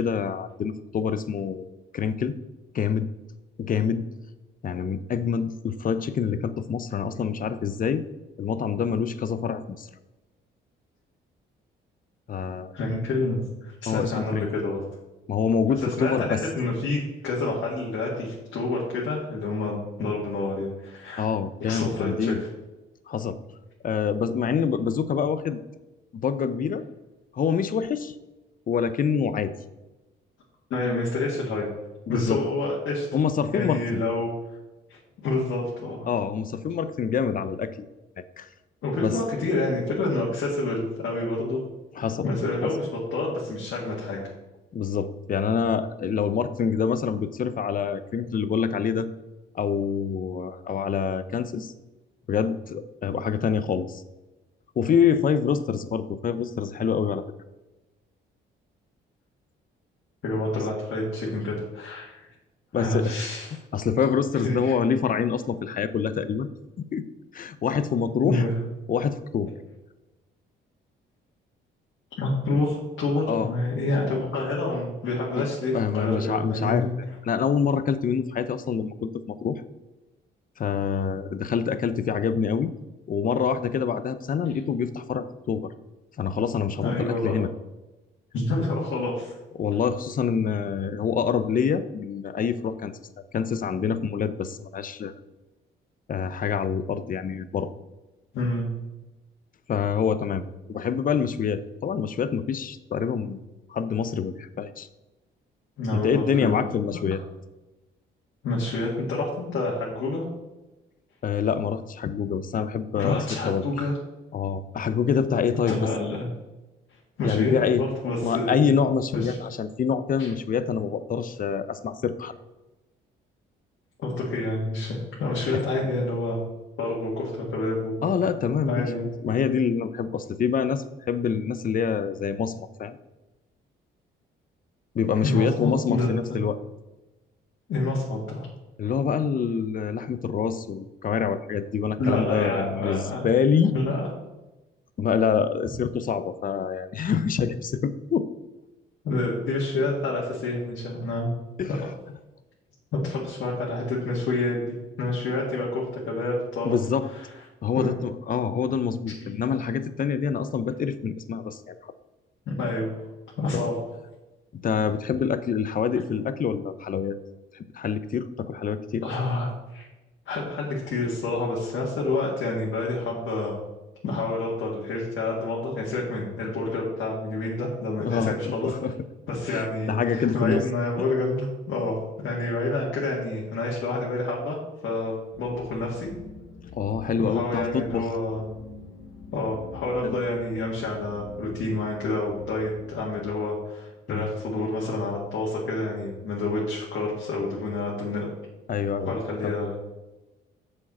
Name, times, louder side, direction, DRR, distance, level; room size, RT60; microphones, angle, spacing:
voice 1, 0.0-1.7 1.9-2.3 2.7-3.1 3.6-4.1 4.6-8.0 8.4-9.9 12.3-12.7 13.9-14.5 15.3-16.4 21.2-22.4 23.1-23.4 23.8-25.6 26.1-26.9 27.3-28.1 28.7-29.5 32.1-32.4 33.1-34.0 36.1-37.9 38.4-38.5 39.0-39.2 42.0-42.3 44.7-49.1 49.5-51.7 52.3-54.0 54.8-57.2 62.7-63.2 63.7-66.5 66.8-67.1 67.3-68.5 68.9-69.5 73.3-73.5 75.3-76.9 77.2-79.6 80.6-82.7 83.1-85.7 86.2-87.5 89.6-93.0 93.3-95.1 96.1-97.7 99.7-103.4 103.7-104.9 105.9-107.2 111.2-113.6 114.3-115.8 117.2-117.9 118.2-122.3 125.4-125.7 128.0-128.9 129.2-133.0 134.9-136.6 138.8-143.7 145.0-148.3 151.6-151.8 156.6-157.1 157.6-161.9 163.5-163.6 164.5-167.2 167.7-169.0 178.0-178.9 179.5-180.6 186.7-188.1 190.0-190.2 194.1-194.3 198.7-199.5, left 7 dB, 45° left, 13 dB, 0.6 m, -26 dB
voice 2, 12.7-14.8 15.8-16.1 16.6-21.2 21.6-22.3 30.7-31.7 32.1-33.1 33.5-34.3 34.9-36.1 38.8-41.6 42.2-44.2 60.2-62.3 62.7-63.5 64.3-64.7 68.2-68.6 72.2-76.9 86.8-87.4 88.3-89.4 98.3-98.7 105.8-106.6 108.4-110.3 112.9-113.9 115.7-116.3 117.2-118.6 119.2-119.4 120.2-120.3 124.0-126.4 126.8-128.1 128.7-129.0 135.2-136.4 137.7-138.5 142.0-143.3 143.7-144.1 149.0-151.3 151.7-151.9 152.9-156.8 157.8-157.9 159.3-159.4 162.5-162.9 163.4-163.8 169.0-169.9 170.3-173.5 174.0-178.7 179.3-184.6 184.8-186.1 187.2-188.4 189.3-198.3 199.1-199.8, left 2 dB, 70° left, -4 dB, 1.8 m, -28 dB
sound 1, 185.3-193.3, left 5 dB, 85° left, 1.0 m, -45 dB
7.4 x 6.5 x 4.2 m, 1.1 s
cardioid pair, 90°, 20 cm